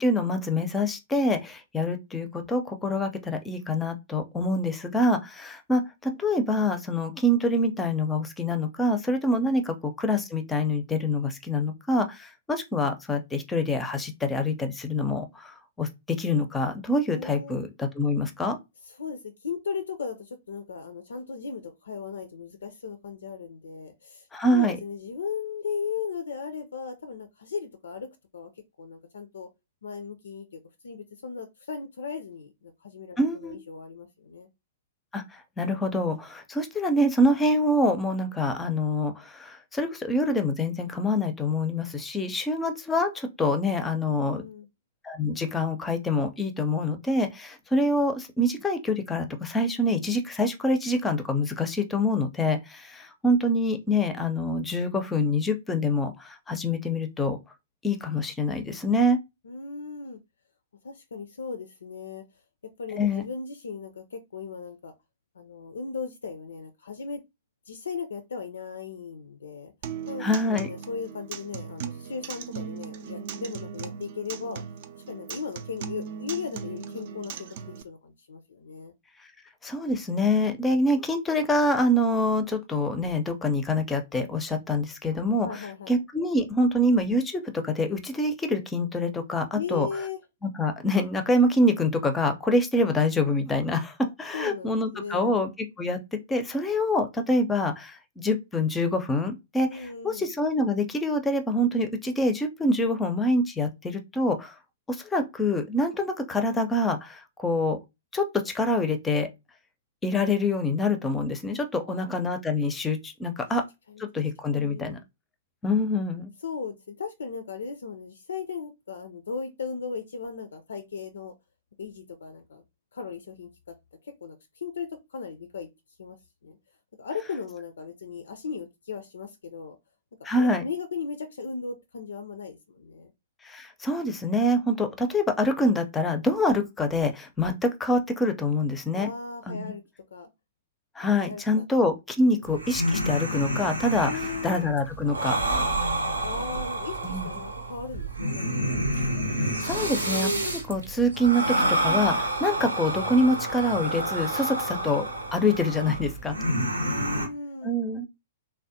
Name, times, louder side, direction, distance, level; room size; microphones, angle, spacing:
voice 1, 0.0-18.6 24.3-24.8 33.2-33.6 35.1-44.4 45.0-57.4 57.8-59.2 62.9-63.2 70.2-70.7 79.6-89.9 90.4-95.5 95.8-104.6 104.9-107.8 108.1-109.3 110.0-113.6 114.0-115.0 115.6-116.3 130.2-130.6 133.4-139.1 139.5-139.7 141.0-144.1 144.4-145.4 147.0-147.3 149.4-151.4 151.7-155.0 155.3-156.4 157.6-158.1, left 1 dB, 10° left, 0.5 m, -26 dB
voice 2, 17.1-17.5 18.8-28.1 28.3-28.5 28.8-29.5 29.8-34.5 44.1-44.7 59.4-60.2 60.8-62.2 62.8-64.9 65.4-67.2 67.7-69.7 70.1-74.6 75.1-77.4 77.6-78.9 85.4-86.0 89.5-90.2 94.3-95.3 99.7-100.3 111.8-112.1 113.4-113.5 113.9-114.0 114.5-115.0 116.4-121.3 121.8-122.6 122.9-123.5 124.0-125.7 126.0-126.6 127.0-129.8 130.4-133.1 138.9-139.8 140.1-140.3 141.2-141.7 142.2-142.5 144.0-144.6 146.2-148.9 156.8-157.7, left 5 dB, 65° left, 0.4 m, -37 dB
Acoustic guitar, 69.8-77.8, right 7 dB, 45° right, 0.4 m, -38 dB
sound 1, 142.4-157.3, right 1 dB, 80° right, 0.8 m, -28 dB
3.3 x 2.1 x 2.6 m
figure-of-eight pair, 110°, 0 cm